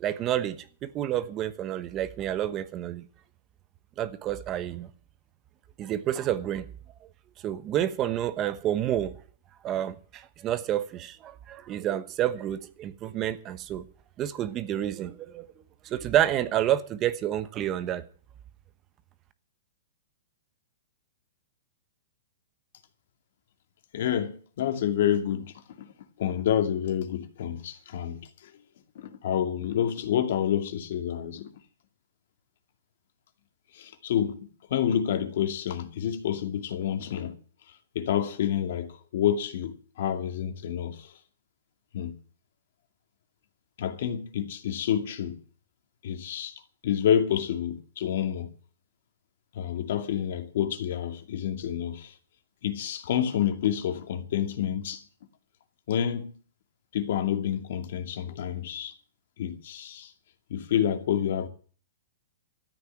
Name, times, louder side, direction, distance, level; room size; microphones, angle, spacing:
voice 1, 0.0-3.1 4.0-4.9 5.8-6.7 7.0-7.1 7.4-9.1 9.6-13.8 14.2-15.5 15.8-18.0, right 11 dB, 25° right, 1.1 m, -29 dB
voice 2, 23.9-25.9 26.2-28.5 29.0-31.5 33.7-37.4 37.9-41.1 41.9-42.1 43.8-45.4 46.0-46.5 46.8-48.5 49.6-52.1 52.6-55.0 55.9-56.3 56.9-58.9 59.4-60.1 60.5-61.5, left 9 dB, 60° left, 2.3 m, -28 dB
13.5 x 9.1 x 9.0 m
hypercardioid pair, 155°, 0 cm